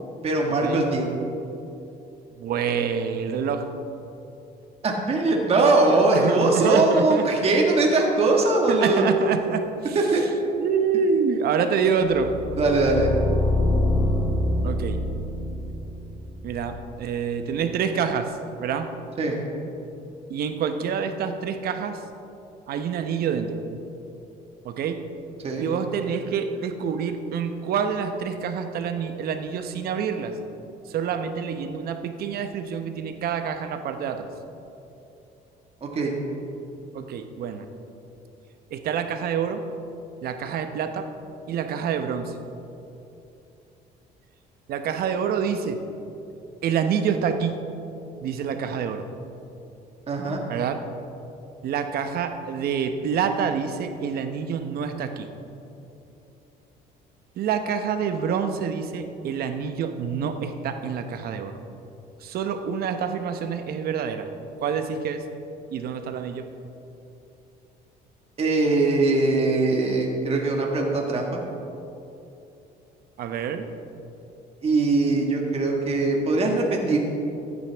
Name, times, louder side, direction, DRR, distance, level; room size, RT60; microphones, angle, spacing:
voice 1, 0.2-1.1 4.8-9.1 9.9-10.2 12.6-13.1 19.2-19.3 25.4-25.6 35.8-36.1 50.1-50.4 68.4-71.4 74.6-77.0, right 2 dB, 35° right, 0 dB, 1.6 m, -21 dB
voice 2, 2.4-3.7 6.1-7.3 8.7-10.0 10.6-12.3 14.6-15.0 16.4-18.3 18.6-18.9 20.3-22.0 22.7-23.6 24.6-25.0 25.6-30.3 30.9-34.3 36.9-37.6 38.7-39.6 40.2-41.1 41.5-42.3 44.7-45.8 46.6-47.6 48.2-49.1 50.5-50.8 51.6-55.3 57.4-61.6 62.2-64.3 64.6-65.2 65.7-66.5 73.2-73.7, right 7 dB, 65° right, 8 dB, 0.9 m, -27 dB
sound 1, 12.0-17.0, left 1 dB, 10° left, 2.8 m, -26 dB
14.0 x 9.2 x 3.4 m, 2.8 s
cardioid pair, 110°, 17 cm